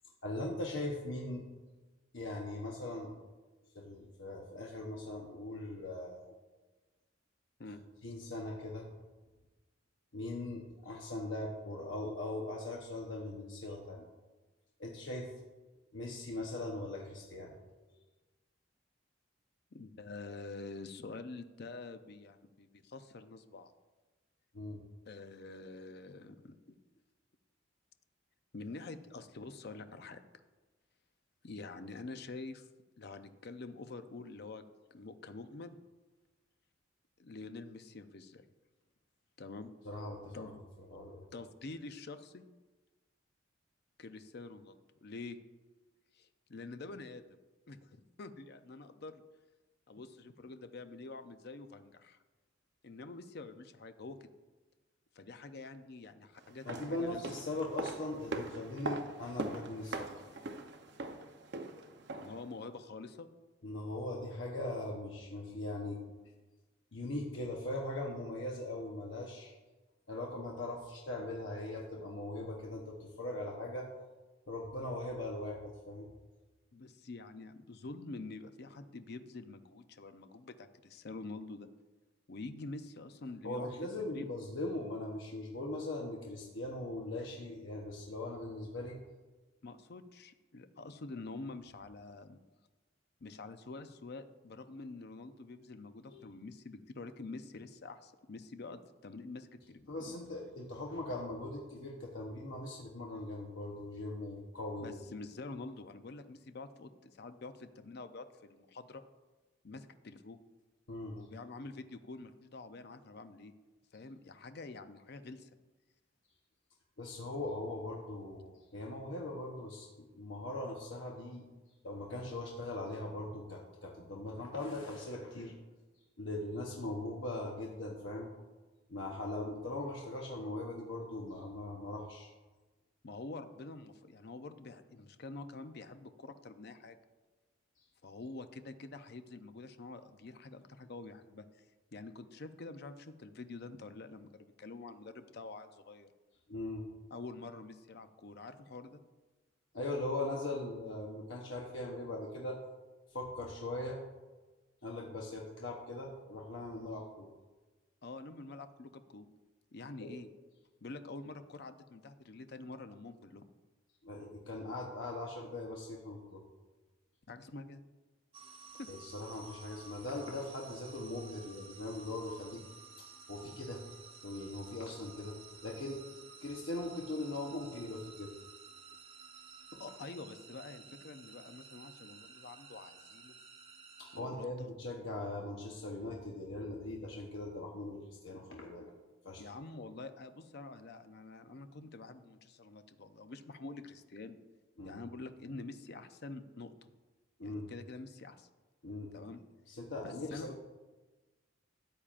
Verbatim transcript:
هل انت شايف مين يعني مثلا في ال... في, في اخر مثلا نقول مم. خمسين سنة كده، مين احسن لاعب كورة؟ او او اسالك السؤال ده من من صيغة تانية. انت شايف ميسي مثلا ولا كريستيانو؟ آه، السؤال ده بي يعني بي- بيخسر ناس بعض. مم. آه، من ناحية أصل بص أقول لك على حاجة. يعني أنا شايف لو هنتكلم أوفر أول اللي هو كم- كمجمل، ليونيل ميسي ينفذ ازاي. تمام. بصراحة بتفق طب معاك في الحوار ده. تفضيلي الشخصي كريستيانو رونالدو ليه؟ لأن ده بني آدم. يعني أنا أقدر أبص أشوف الراجل ده بيعمل إيه وأعمل زيه فأنجح. إنما ميسي ما بيعملش حاجة، هو كده. فدي حاجة يعني يعني حاجة اكيد ده حاجة نفس لازم. السبب اصلا اللي مخليني انا بحب ميسي أكتر. إن هو موهبة خالصة. ان هو دي حاجة مش ما في يعني يونيك كده، فاهم؟ حاجة مميزة أوي ملهاش علاقة، ما تعرفش تعملها، هي بتبقى موهبة كده، أنت بتتفرج على حاجة ربنا واهبها لواحد، فاهم؟ بس يعني بظلم إن يبقى في حد بيبذل مجهود شبه المجهود بتاع كريستيانو رونالدو ده، ويجي ميسي أصلا اللي هو بياخد مش لازم بالتدريب. بظلمه، أنا مش مش بقول مثلا إن كريستيانو لا شيء يعني، بس لو أنا بالنسبة لي. ما أقصدش، أقصد إن هم مش على مش على سواء السواء، برغم ان رونالدو بيبذل مجهود اكتر من ميسي بكتير، ولكن ميسي لسه احسن. ميسي بيقعد في التمرين ماسك بس التليفون. أنت أنت حكمك على المجهود الكبير كتمرين، ما ميسي بيتمرن جامد برضه وجيم وقوي و... بس مش زي رونالدو. انا بقول لك ميسي بيقعد في اوضه، ساعات بيقعد في التمرين او بيقعد في المحاضره ماسك التليفون، مم. وبيعمل عامل فيديو كول ملوش دعوه بيا، انا عارف انا بعمل ايه. فاهم يعني حاجه يعني حاجه غلسه. بس هو هو برضه هي موهبة برضه، بس المهارة نفسها دي لو ما كانش هو اشتغل عليها برضه كانت كانت اتدمرت. ما أنت عندك أمثلة كتير للناس موهوبة جدا، فاهم؟ ما حلم طالما ما اشتغلش على الموهبة دي برضو ما ما, ما راحش. ما هو ربنا مف... يعني هو برضه بيح... المشكله ان هو كمان بيحب الكوره اكتر من اي حاجه. فهو كده كده هيبذل مجهود عشان هو دي حاجه اكتر حاجه هو بيحبها. يعني كنت شايف كده، مش عارف شفت الفيديو ده انت ولا لا، لما كانوا بيتكلموا مع المدرب بتاعه وعيل صغير امم. اول مره ميسي يلعب كوره، عارف الحوار ده. ايوه، اللي هو نزل آه، ما كانش عارف يعمل ايه بعد كده، فكر شوية، قال لك بس هي بتتلعب كده، راح لها من الملعب كله. اه لما الملعب كله جاب جول. يعني ايه؟ بيقول لك اول مره الكوره عدت من تحت رجليه، تاني مره لمهم كلهم. كان قاعد قاعد عشر دقايق بس يفهم الكورة. حاجه اسمها كده. الصراحة ما فيش حاجة اسمها ده ده في حد ذاته المبهر يعني، فاهم؟ اللي هو بيخليك هو في كده، هو يعني هو في أصلا كده. لكن كريستيانو ممكن تقول إن هو ممكن يبقى في كده. اه ايوه، بس بقى الفكره ان بقى مثلا واحد شبه رونالدو ده عنده عزيمه هو انت هنا ومرتب. بتشجع مانشستر يونايتد يا ريال مدريد، عشان كده انت محمود من كريستيانو، خلي بالك يا فشخ. عم والله آه، بص انا لا انا انا, أنا كنت بحب مانشستر يونايتد والله، ومش محمود لكريستيانو. يعني انا بقول لك ان ميسي احسن نقطه. يعني كده كده ميسي احسن. امم. تمام. بس انت بس نفسك انا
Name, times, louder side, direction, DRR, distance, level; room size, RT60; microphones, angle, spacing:
voice 1, 0.2-1.5 2.1-3.1 3.7-6.3 8.0-8.9 10.1-14.1 14.8-15.3 15.9-17.6 24.5-24.8 39.8-40.5 40.9-41.3 56.6-60.1 63.6-66.0 66.9-69.5 70.1-73.9 74.5-76.1 83.4-89.0 96.1-96.2 99.9-105.0 110.9-111.2 117.0-121.5 121.8-125.5 126.2-128.3 128.9-132.3 146.5-146.9 149.7-152.6 153.1-154.0 154.8-157.3 160.0-160.1 164.0-166.4 168.9-172.6 173.3-173.8 174.2-178.3 179.7-179.8 184.0-188.9 189.2-189.5 194.8-195.0 197.4-197.7 198.8-199.1 199.7-200.6, left 2 dB, 70° left, -1 dB, 1.0 m, -40 dB
voice 2, 19.7-23.7 25.1-26.6 28.5-30.2 31.4-32.7 33.0-34.6 34.9-35.8 37.2-38.4 39.4-39.7 40.3-40.6 41.3-42.4 44.0-45.4 46.1-47.4 47.7-49.2 49.9-52.2 52.8-54.3 55.1-57.2 62.1-63.3 76.7-81.7 82.3-83.7 84.1-84.3 89.6-92.4 93.2-100.1 104.8-109.0 109.6-110.4 111.1-113.5 113.9-115.5 133.0-137.0 138.0-141.6 141.9-146.1 147.1-149.0 158.0-159.3 159.7-160.3 160.8-163.4 167.3-167.8 168.8-168.9 173.4-173.5 179.8-183.3 184.1-184.7 189.4-194.4 194.8-196.7 197.4-198.5 199.1-199.4 200.0-200.6, left 3 dB, 55° left, 9 dB, 0.6 m, -47 dB
sound 1, 56.5-62.5 62.7-62.8, right 2 dB, 60° right, 0.8 m, -42 dB
sound 2, 168.3-184.2, right 5 dB, 30° right, 1.0 m, -54 dB
13.5 x 8.7 x 2.5 m, 1.2 s
head